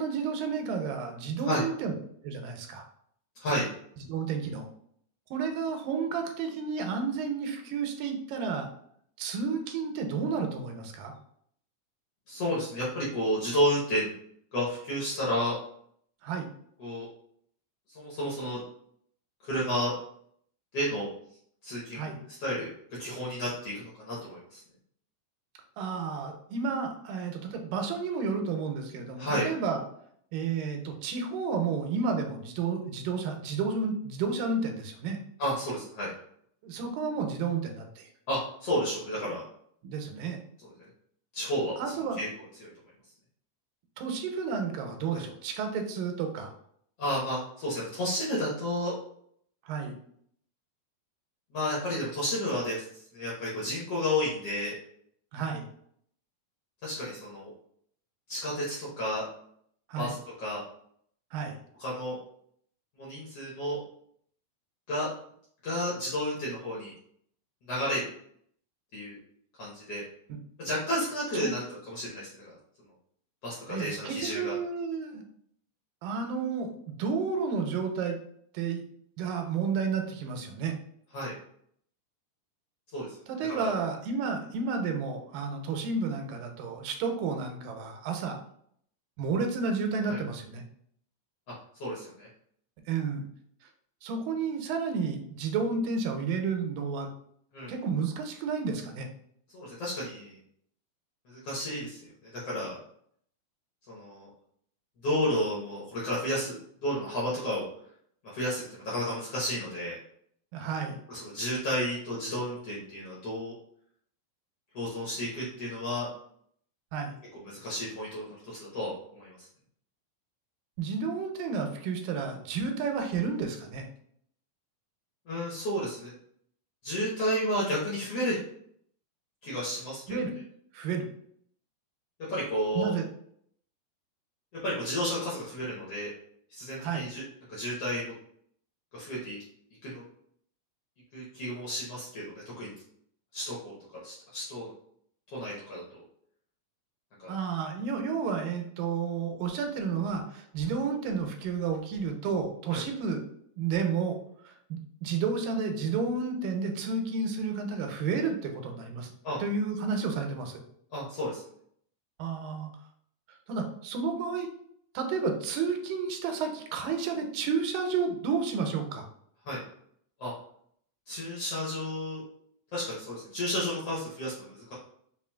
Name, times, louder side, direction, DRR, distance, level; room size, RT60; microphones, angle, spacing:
voice 1, 0.0-1.9 2.2-2.8 4.1-4.7 5.3-8.7 9.2-11.1 16.2-16.5 21.9-22.2 25.8-29.8 30.3-35.2 36.6-38.1 39.8-40.4 41.8-42.2 44.0-46.5 49.7-50.0 55.3-55.7 59.9-60.2 61.3-61.6 71.4-71.5 73.7-75.2 76.0-78.2 78.5-78.8 79.2-80.7 83.3-88.4 89.2-90.6 92.9-93.3 94.0-97.1 97.7-99.1 110.5-111.0 116.9-117.2 120.8-123.9 130.1-130.3 130.7-131.1 132.8-133.1 136.8-137.1 147.3-153.2 153.6-154.2 154.4-159.1 159.4-160.6 162.2-162.7 163.5-164.5 164.9-169.1, right 5 dB, 90° right, 4 dB, 2.3 m, -31 dB
voice 2, 3.3-3.7 12.3-14.1 14.5-15.6 16.8-17.1 17.9-18.6 19.4-19.9 20.7-21.1 21.6-22.0 22.4-22.7 23.0-24.6 29.2-29.5 35.4-36.1 38.3-39.4 40.2-40.3 40.6-40.9 41.3-42.3 42.6-42.7 45.1-45.3 47.0-48.9 51.5-54.7 56.8-57.5 58.3-59.3 60.0-60.6 61.8-62.2 63.0-63.8 64.9-65.1 65.6-66.9 67.7-68.1 68.9-69.2 69.6-70.0 70.6-72.6 73.4-74.5 81.1-81.3 82.9-83.2 83.4-83.7 90.1-90.2 91.8-92.3 97.5-97.7 99.5-100.4 101.3-102.8 103.9-104.3 105.0-107.7 108.2-110.0 111.1-113.5 114.7-116.1 117.4-119.5 125.3-126.1 126.8-128.4 129.4-130.2 132.3-132.9 134.6-136.1 136.5-137.2 137.5-138.1 138.9-139.4 139.8-140.0 141.1-142.7 143.3-143.7 144.0-144.7 145.3-146.0 147.2-147.3 152.7-152.8 159.2-159.4 160.9-161.4 169.4-169.6 170.2-170.3 171.1-172.2 172.7-174.7, equal, 70° left, -6 dB, 1.4 m, -32 dB
5.6 x 2.4 x 2.2 m, 0.65 s
omnidirectional pair, 3.9 m